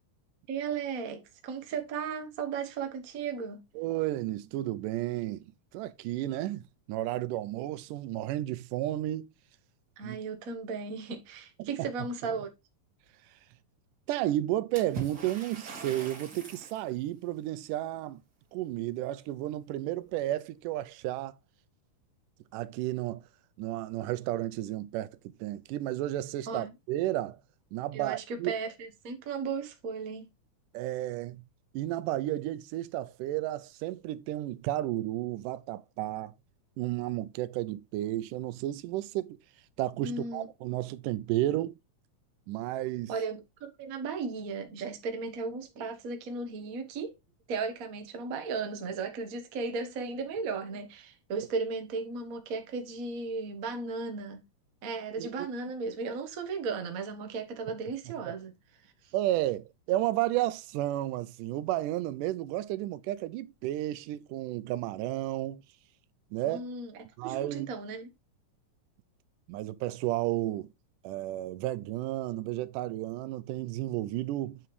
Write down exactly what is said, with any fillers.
Ei, Alex, como que você tá? Saudade de falar contigo. Oi, Lenice, tudo bem? Estou aqui, né? No horário do almoço, morrendo de fome. Ai, eu também. O que que você vai almoçar hoje? Tá aí, boa pergunta. Eu não sei. Eu vou ter que sair e providenciar comida. Eu acho que eu vou no primeiro P F que eu achar aqui no, no, no restaurantezinho perto que tem aqui. Mas hoje é Ó, sexta-feira, na eu Bahia. acho que o P F é sempre uma boa escolha, hein? E na Bahia, dia de sexta-feira, sempre tem um caruru, vatapá, uma moqueca de peixe. Eu não sei se você está acostumado Hum, com o nosso tempero, olha, mas eu nunca fui na Bahia. Já experimentei alguns pratos aqui no Rio que, teoricamente, eram baianos, mas eu acredito que aí deve ser ainda melhor, né? Eu experimentei uma moqueca de banana. É, era de banana mesmo. E eu não sou vegana, mas a moqueca tava deliciosa. é, é uma variação, assim. O baiano mesmo gosta de moqueca de peixe com camarão, né? Hum, é tudo junto Mas, então, né? mas o pessoal é, vegano, vegetariano tem desenvolvido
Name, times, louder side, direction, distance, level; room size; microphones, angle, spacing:
voice 1, 0.5-3.6 10.0-12.5 26.5-26.7 27.9-30.3 40.0-40.5 43.1-47.1 47.5-54.4 54.8-58.5 66.4-66.9 67.2-68.1, right 4 dB, 55° right, 0.9 m, -35 dB
voice 2, 3.8-6.6 6.9-9.3 10.0-10.2 11.6-11.9 14.1-18.2 18.5-21.4 22.5-23.2 23.6-27.4 27.7-28.5 30.7-31.4 31.7-36.3 36.8-39.4 39.8-41.8 42.5-43.1 55.2-55.5 59.1-65.6 66.3-66.6 67.2-67.7 69.5-70.7 71.0-74.6, right 15 dB, 85° right, 2.2 m, -32 dB
Water / Splash splatter, 14.8-16.8, right 6 dB, 35° right, 2.6 m, -41 dB
8.1 x 5.9 x 3.1 m
omnidirectional pair, 3.6 m